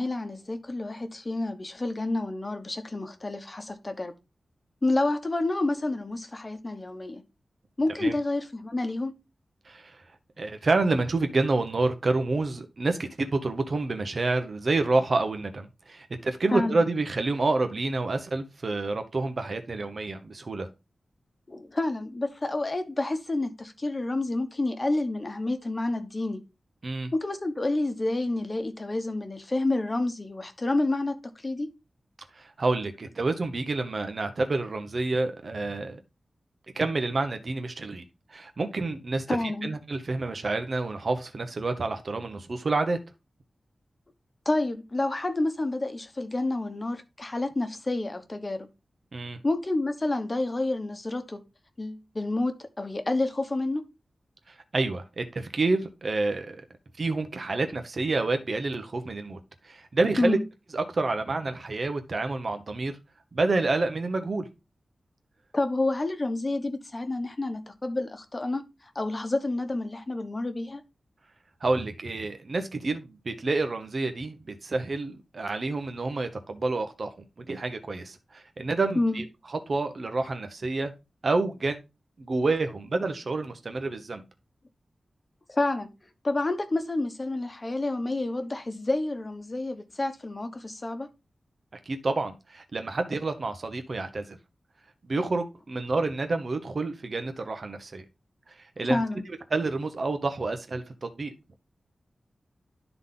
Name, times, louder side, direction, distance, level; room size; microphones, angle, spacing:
voice 1, 0.0-4.1 4.8-7.2 7.8-9.1 16.5-16.8 21.5-26.4 27.1-31.7 39.3-39.7 44.4-48.7 49.4-51.4 51.8-52.5 52.8-53.8 60.2-60.4 65.5-68.6 68.9-70.8 78.9-79.2 85.5-85.9 86.2-91.1 98.8-99.2, left 2 dB, 30° left, 1.1 m, -29 dB
voice 2, 9.7-10.0 10.4-20.7 26.8-27.1 32.4-36.0 36.7-38.0 38.3-43.0 49.1-49.4 54.5-56.6 57.0-59.4 59.6-60.4 60.7-63.0 63.3-64.5 71.6-79.2 79.7-80.9 81.2-81.8 82.2-84.2 91.9-94.4 95.0-98.0 98.8-99.0 99.5-101.3, right 3 dB, 50° right, 1.1 m, -28 dB
12.0 x 4.0 x 3.8 m
wide cardioid pair, 110°, 0 cm